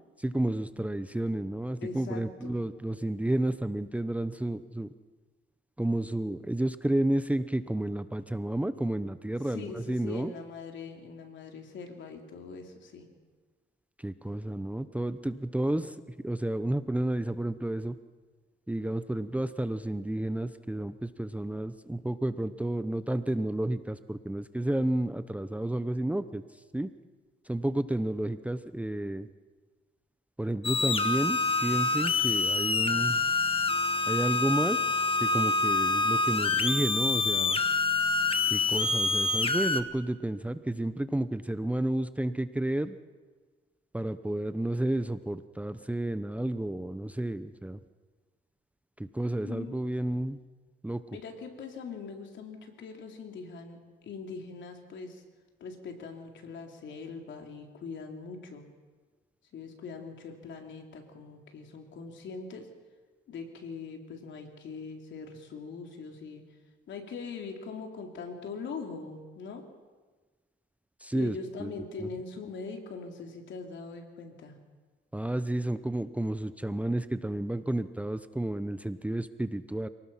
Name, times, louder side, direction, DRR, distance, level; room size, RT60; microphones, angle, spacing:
voice 1, 0.2-4.9 5.8-10.3 14.0-16.0 16.2-18.0 18.7-26.4 26.7-26.9 27.5-29.3 30.4-33.2 34.1-34.8 35.2-37.6 38.5-43.0 43.9-47.8 49.0-50.4 50.8-51.0 71.0-71.7 72.0-72.1 75.1-79.9, right 1 dB, 5° right, 12 dB, 0.8 m, -31 dB
voice 2, 1.8-2.6 9.4-13.1 49.4-49.8 51.1-53.8 54.0-55.2 55.6-58.7 59.5-62.7 63.3-66.4 66.9-69.6 71.1-74.6, left 4 dB, 70° left, 3 dB, 3.7 m, -42 dB
sound 1, 30.6-39.8, left 3 dB, 25° left, 1.4 m, -26 dB
28.5 x 19.0 x 5.8 m, 1.4 s
cardioid pair, 90°, 20 cm